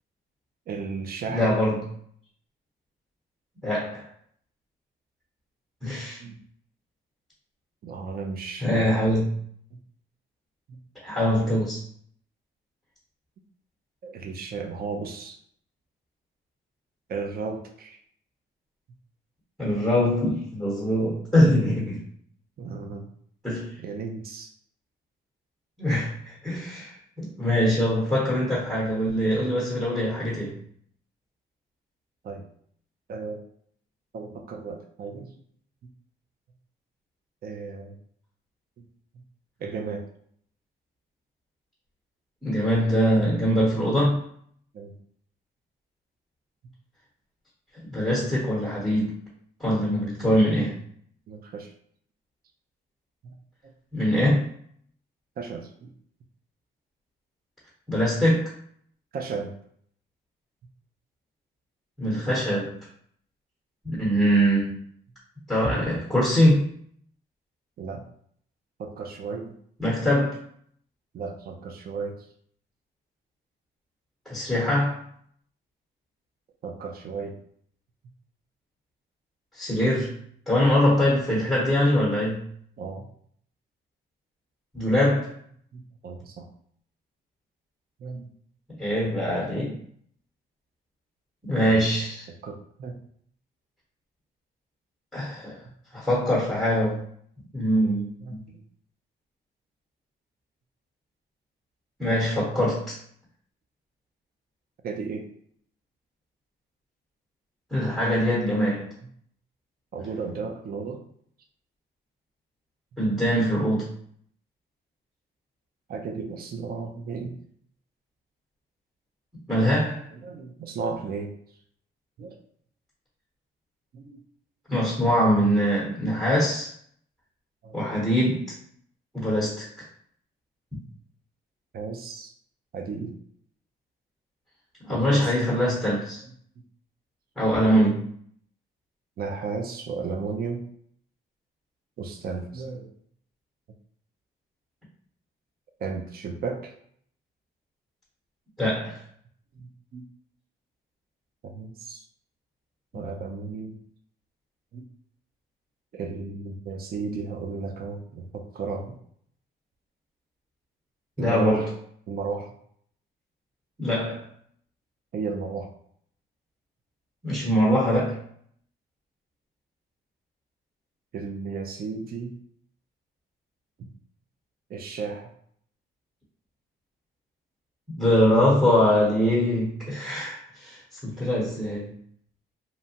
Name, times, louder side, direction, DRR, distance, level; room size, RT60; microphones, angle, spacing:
voice 1, 0.7-1.6 6.2-6.4 7.8-8.9 10.7-10.8 14.0-15.4 17.1-18.0 22.6-23.1 23.8-24.5 32.2-32.5 33.1-33.4 34.1-35.4 37.4-37.9 38.8-38.9 39.6-40.1 44.7-45.0 51.3-51.7 53.2-53.3 55.4-55.9 59.1-59.6 67.8-68.0 68.8-69.5 71.1-72.3 76.6-77.4 82.8-83.0 85.7-86.5 88.0-88.3 91.6-91.8 92.4-93.0 98.2-98.6 104.8-105.3 109.9-111.0 115.9-117.4 120.1-121.4 122.2-122.4 123.9-124.2 127.6-127.8 131.7-132.3 132.7-133.2 134.9-135.3 139.2-140.6 142.0-142.9 145.8-146.7 149.5-150.0 151.4-152.0 152.9-153.8 154.7-154.8 155.9-159.0 161.2-161.7 162.1-162.5 165.1-165.7 171.1-172.4 173.8-173.9 174.7-175.3, right 4 dB, 50° right, 4 dB, 0.5 m, -34 dB
voice 2, 1.3-1.8 3.6-4.1 5.8-6.2 8.6-9.3 11.0-11.8 19.6-22.0 23.4-23.7 25.8-30.6 42.4-44.2 47.9-49.2 49.6-50.8 53.9-54.5 57.9-58.5 62.0-62.8 63.8-64.7 65.5-66.7 69.8-70.4 74.2-75.0 79.5-80.1 80.5-82.4 84.7-85.3 88.8-89.8 91.4-92.3 95.1-95.6 95.9-97.0 97.5-98.4 102.0-103.0 107.7-108.9 113.0-113.9 119.5-120.0 124.7-126.7 127.7-128.5 129.1-129.8 134.8-136.2 137.4-138.1 148.6-149.0 161.2-161.6 163.8-164.2 167.2-168.2 178.0-181.9, equal, ahead, -6 dB, 0.9 m, -23 dB
2.8 x 2.1 x 2.8 m, 0.63 s
cardioid pair, 90°, 20 cm